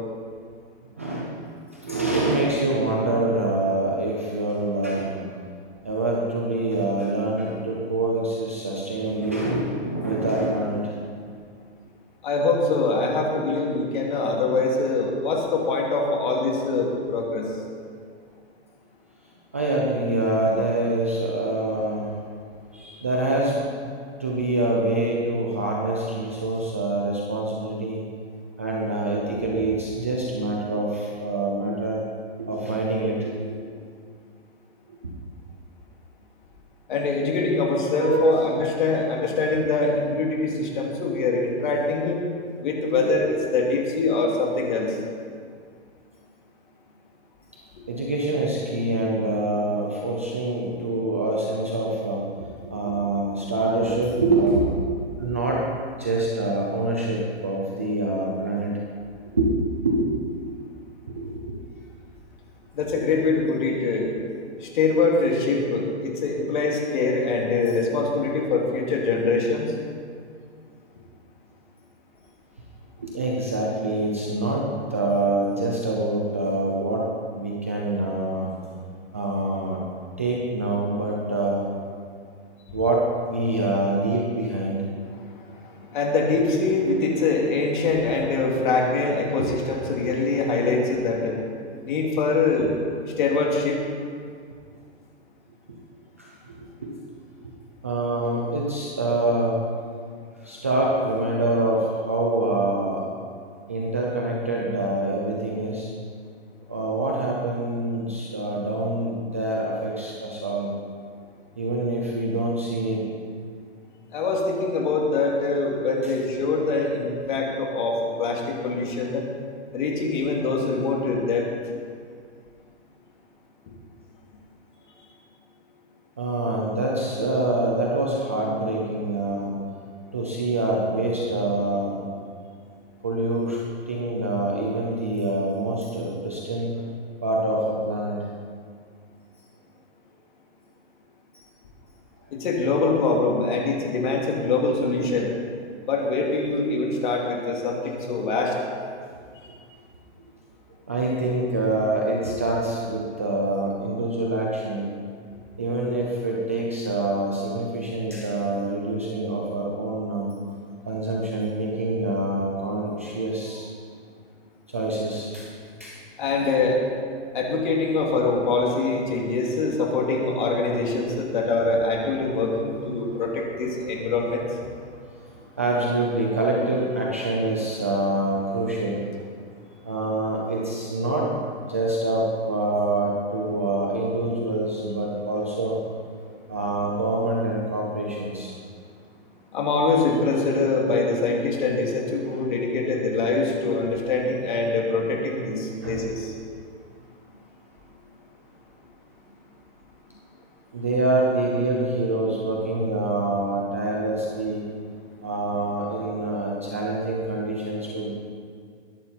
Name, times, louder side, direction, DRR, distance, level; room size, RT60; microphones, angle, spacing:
voice 1, 1.0-1.5 1.8-5.2 5.8-10.9 19.5-22.1 22.7-23.6 24.2-28.0 28.6-32.0 32.4-33.6 34.9-35.0 38.0-38.4 42.9-43.1 47.9-54.8 55.2-55.6 56.0-58.8 59.3-59.5 59.8-60.1 61.1-61.6 73.0-77.1 77.3-78.5 79.1-79.8 80.2-81.6 82.7-84.8 89.4-89.5 95.7-95.8 96.2-96.9 97.8-99.6 100.4-103.0 103.7-105.9 106.7-110.7 111.6-113.0 116.0-116.1 126.2-129.6 130.1-132.0 133.0-133.6 133.9-136.8 137.2-138.2 150.9-154.9 155.6-160.3 160.9-163.7 164.7-165.5 165.8-166.0 169.2-169.3 174.0-174.3 175.6-179.1 179.8-181.3 181.6-185.8 186.5-188.5 192.3-192.4 193.6-193.8 195.8-196.0 200.7-204.6 205.2-208.2, right 2 dB, 15° right, -3 dB, 0.4 m, -25 dB
voice 2, 12.2-17.5 36.9-42.2 42.6-45.0 62.7-64.1 64.6-69.8 85.1-85.6 85.9-91.5 91.8-92.7 93.2-93.8 114.1-119.3 119.7-121.5 142.3-145.4 145.9-148.6 166.2-166.8 167.3-174.4 189.5-196.3, left 3 dB, 45° left, 0 dB, 2.8 m, -24 dB
22.0 x 11.0 x 4.3 m, 2.2 s
hypercardioid pair, 175°, 34 cm